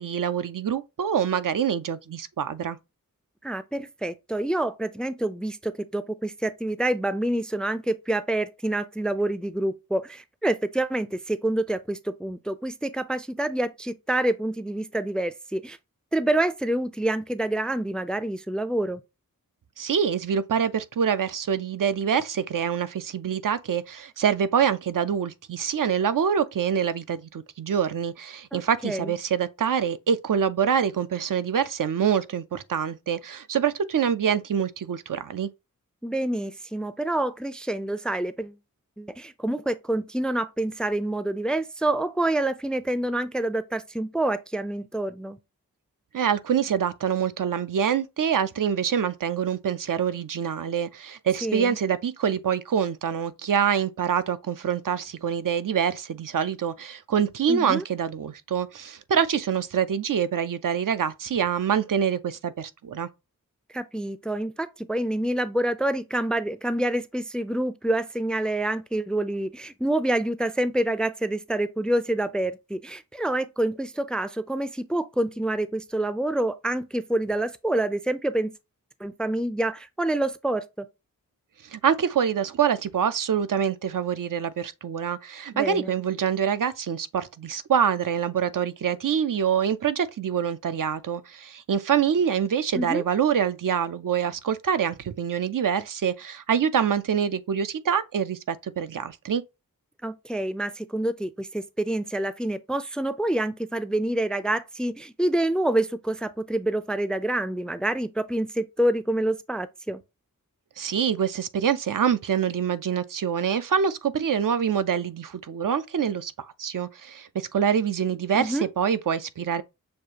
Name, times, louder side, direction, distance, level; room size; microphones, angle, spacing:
voice 1, 0.0-2.8 19.8-35.5 46.1-63.1 81.6-99.4 110.8-119.6, right 8 dB, 65° right, 0.5 m, -25 dB
voice 2, 3.4-15.8 16.1-19.0 28.5-29.1 36.0-38.6 39.0-45.4 51.4-51.8 57.5-57.8 63.7-78.5 79.0-80.9 85.5-85.9 92.7-93.0 100.0-110.0 118.4-118.7, right 1 dB, 5° left, 0.3 m, -27 dB
6.5 x 2.5 x 2.8 m
wide cardioid pair, 50°, 35 cm